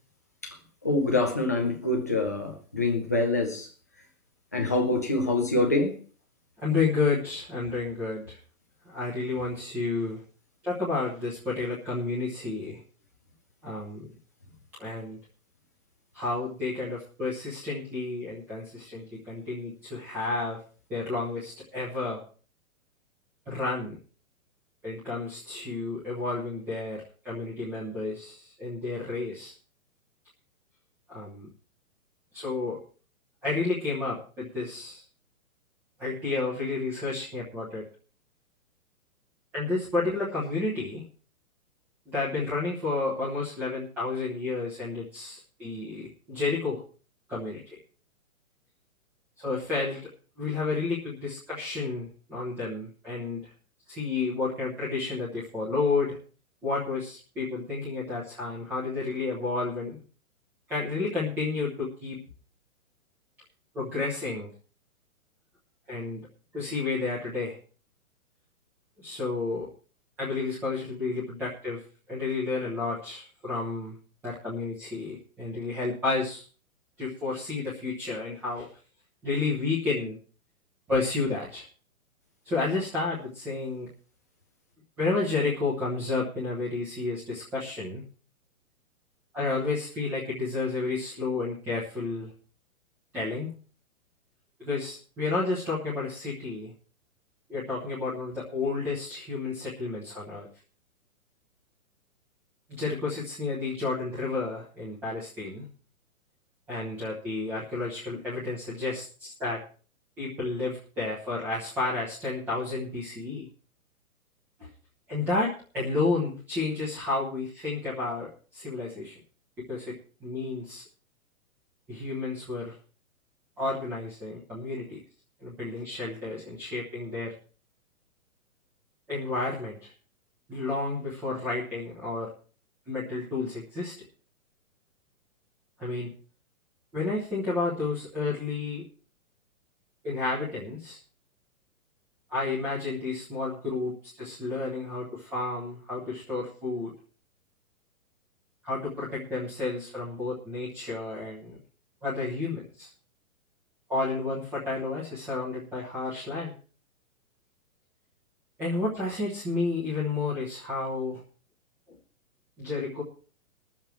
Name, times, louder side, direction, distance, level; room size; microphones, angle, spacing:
voice 1, 0.8-3.7 4.5-6.0, left 2 dB, 10° left, 0.6 m, -25 dB
voice 2, 6.6-8.4 8.8-10.2 10.6-12.8 13.6-14.1 14.8-15.2 16.1-20.6 20.9-22.2 23.5-24.0 24.8-29.5 31.1-31.5 32.3-32.8 33.4-35.0 36.0-37.9 39.5-41.0 42.1-46.8 47.3-47.7 49.4-50.1 50.4-53.5 53.9-56.2 56.6-60.0 60.7-62.2 63.7-64.5 65.9-66.3 66.5-67.6 69.0-69.7 70.2-73.9 74.2-76.4 77.0-78.7 79.2-80.2 80.9-81.7 82.4-83.9 85.0-88.0 89.3-92.3 93.1-93.5 94.6-96.7 97.5-100.5 102.7-105.7 106.7-109.6 110.2-113.5 114.6-114.7 115.1-119.1 119.6-120.8 121.9-122.7 123.6-125.0 125.4-127.3 129.1-129.9 130.5-132.3 132.9-133.9 135.8-136.1 136.9-138.8 140.0-141.0 142.3-146.9 148.6-151.6 152.0-152.9 153.9-156.5 158.6-161.2 161.9-162.0 162.6-163.0, left 3 dB, 5° right, 1.0 m, -31 dB
20.0 x 7.4 x 4.5 m
hypercardioid pair, 175°, 43 cm